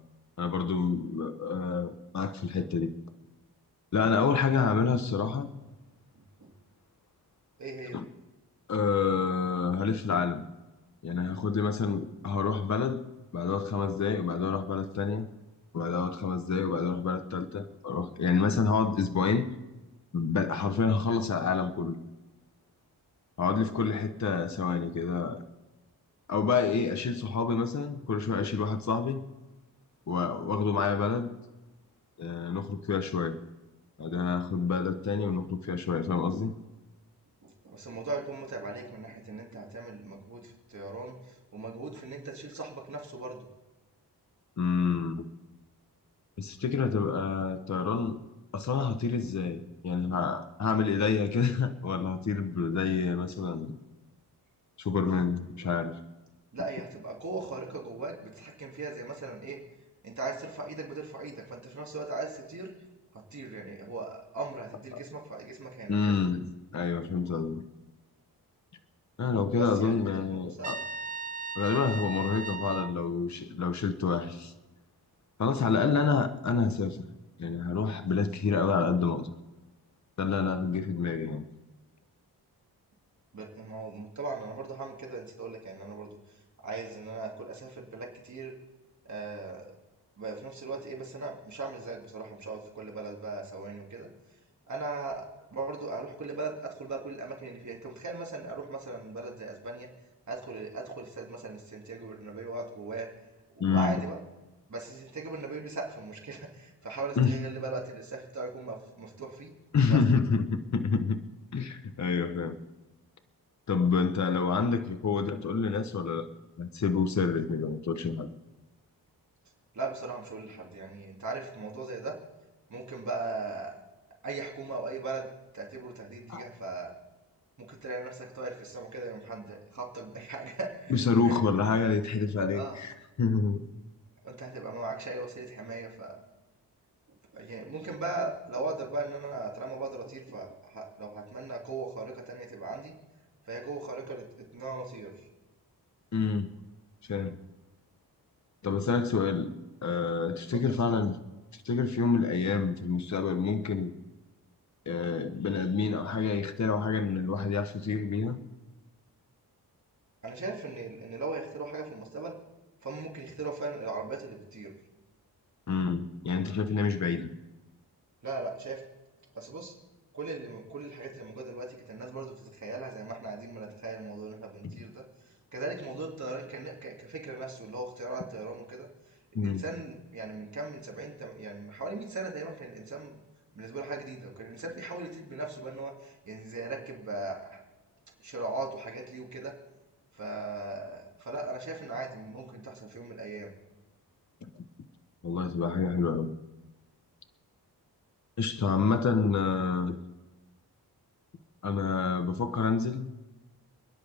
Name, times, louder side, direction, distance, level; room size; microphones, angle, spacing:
voice 1, 0.4-2.9 3.9-5.5 7.9-8.0 8.7-10.4 11.0-13.1 13.3-15.3 15.7-19.5 20.1-22.0 23.4-25.4 26.3-29.2 30.1-31.3 32.2-33.4 34.0-36.5 44.6-45.2 46.4-48.2 48.5-53.7 54.8-55.9 64.9-65.0 65.9-67.6 69.2-70.8 71.5-74.5 75.4-77.0 77.4-79.3 80.2-81.4 103.6-104.0 107.2-107.4 109.7-111.2 111.5-112.6 113.7-116.3 116.6-118.3 126.3-126.5 130.9-133.6 146.1-146.5 147.0-147.4 148.6-149.5 149.8-151.1 151.5-153.9 154.9-158.4 165.7-167.3 174.6-174.8 179.3-179.6 194.4-194.5 195.2-196.3 198.4-200.0 201.6-203.1, left 5 dB, 45° left, 1.0 m, -28 dB
voice 2, 6.1-6.5 7.6-8.0 11.4-11.5 37.4-43.5 56.5-59.6 60.0-62.7 63.3-66.3 69.6-70.0 70.3-70.8 83.3-86.2 86.6-88.5 89.0-89.7 90.2-94.1 94.7-99.9 100.3-103.1 103.6-104.2 104.7-109.5 109.9-110.0 119.7-122.1 122.7-123.7 124.2-125.3 125.5-126.9 127.6-130.9 131.2-131.4 132.5-132.8 134.2-136.2 137.1-142.9 143.4-145.3 150.5-151.0 160.2-162.3 162.8-164.7 168.2-168.8 169.3-169.7 170.1-183.2 183.5-187.6 188.2-189.6 190.1-193.5, right 3 dB, 45° right, 2.6 m, -38 dB
Trumpet, 70.6-72.9, right 3 dB, 20° right, 0.6 m, -37 dB
29.0 x 10.5 x 3.5 m
wide cardioid pair, 125°, 40 cm